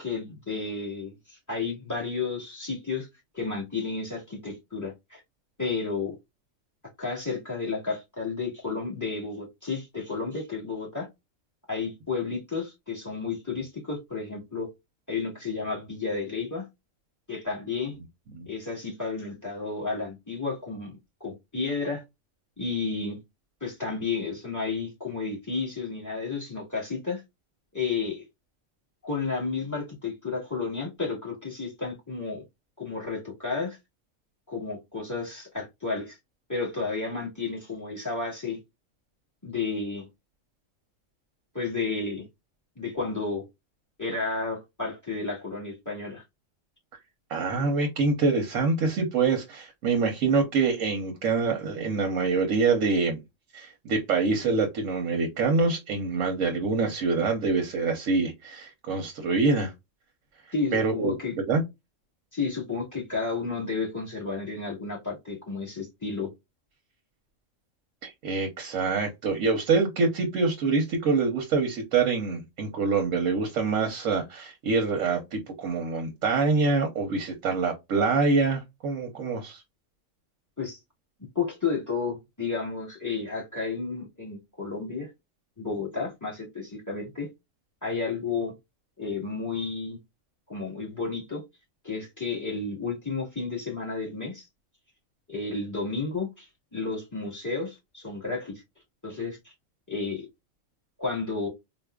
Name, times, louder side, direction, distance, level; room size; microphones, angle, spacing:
voice 1, 0.0-3.1 3.3-5.2 5.6-6.1 7.0-11.1 11.7-14.7 15.1-16.7 17.3-17.9 18.5-22.0 22.6-23.2 23.6-27.2 27.7-28.2 29.0-32.4 32.8-33.8 34.5-36.2 36.5-38.6 39.4-40.1 41.5-42.3 42.7-43.4 44.0-46.2 60.5-61.3 62.3-66.3 80.6-80.8 81.3-85.1 85.6-87.3 87.8-88.5 89.0-90.0 90.5-91.4 91.8-94.5 95.3-96.5 96.7-98.5 99.0-99.5 99.9-100.3 101.0-101.5, left 4 dB, 15° left, 1.6 m, -32 dB
voice 2, 47.3-53.2 53.5-59.7 60.7-61.1 61.5-61.6 68.0-79.6, right 4 dB, 85° right, 1.1 m, -25 dB
4.0 x 2.5 x 2.2 m
omnidirectional pair, 1.3 m